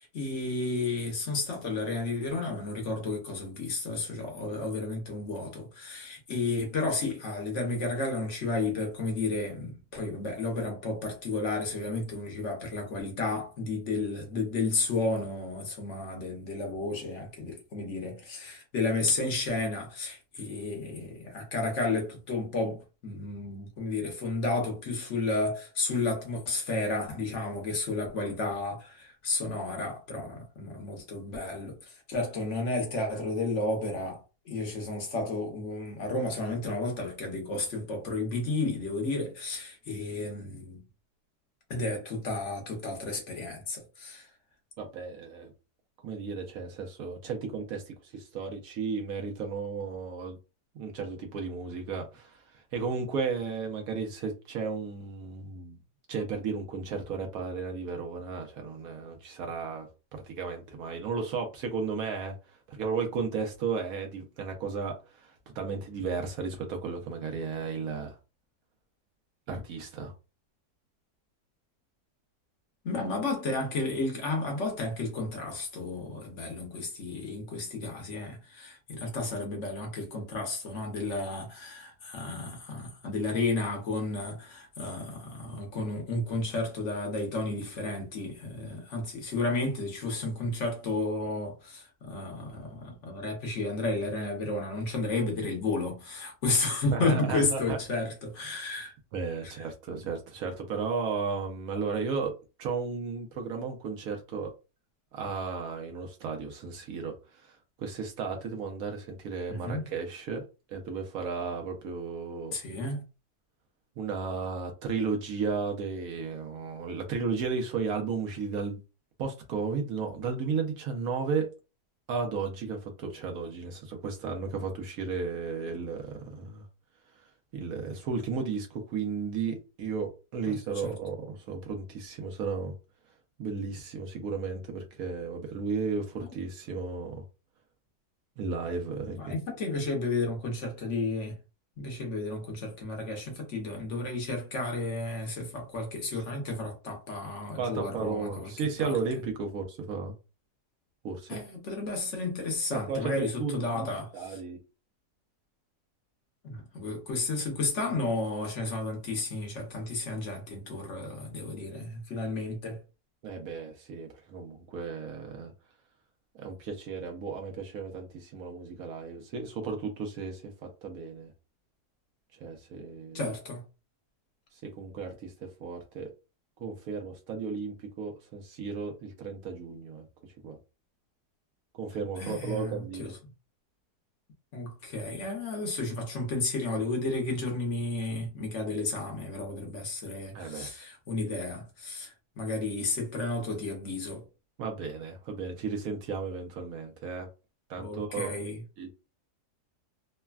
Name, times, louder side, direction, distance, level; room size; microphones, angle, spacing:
voice 1, 0.0-40.8 41.7-44.3 72.8-98.9 109.5-109.9 112.5-113.0 130.5-130.6 130.8-130.9 139.2-141.3 141.8-148.5 148.9-149.0 151.3-154.4 156.4-162.8 173.1-173.6 182.2-183.1 184.5-194.2 197.8-198.6, left 2 dB, 55° left, 1.0 m, -32 dB
voice 2, 44.8-45.5 46.0-50.4 50.7-55.8 56.1-62.3 62.7-68.2 69.5-70.1 96.9-97.8 99.1-102.3 102.6-104.5 105.1-110.4 110.7-112.5 114.0-118.8 119.2-121.5 122.1-126.6 127.5-132.7 133.4-137.2 138.4-139.4 147.6-150.1 151.0-151.4 152.7-154.6 163.2-165.5 166.3-171.3 172.4-173.3 174.6-176.1 176.6-180.1 180.4-180.6 181.8-183.1 190.3-190.7 194.6-197.3 197.7-198.3 198.8-198.9, right 5 dB, 70° right, 0.9 m, -34 dB
3.2 x 2.2 x 2.2 m
omnidirectional pair, 1.8 m